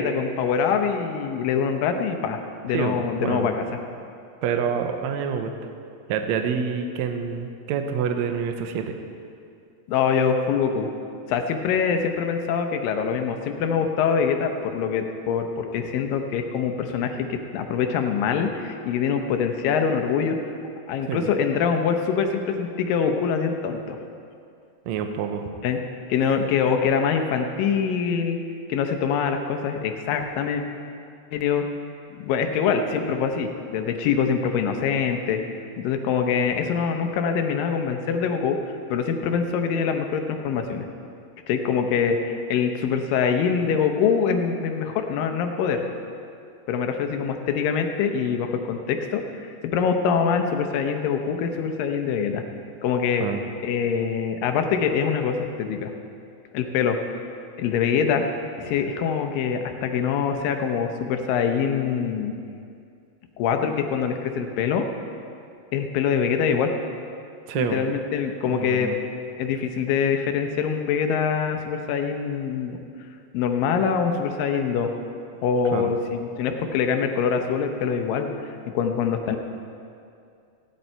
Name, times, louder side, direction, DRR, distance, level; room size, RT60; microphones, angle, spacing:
voice 1, 0.0-2.4 2.6-3.6 9.9-10.9 11.3-20.4 20.9-24.0 25.6-25.8 26.1-28.4 28.7-30.6 31.3-31.6 32.1-35.4 35.8-38.6 38.9-40.9 41.5-45.8 46.7-52.4 52.8-53.2 53.6-55.9 56.5-57.0 57.6-58.2 58.6-62.3 63.4-64.9 65.7-66.7 67.5-68.9 69.4-72.8 73.3-74.9 75.4-78.3 78.7-79.4, left 6 dB, 90° left, 5 dB, 2.6 m, -24 dB
voice 2, 2.7-3.5 4.4-5.5 6.1-9.0 21.1-21.3 24.9-25.4 53.2-53.4 67.5-67.8 68.5-69.0 75.7-75.9, right 7 dB, 70° right, 6 dB, 1.8 m, -27 dB
16.5 x 9.8 x 4.5 m, 2.4 s
omnidirectional pair, 3.9 m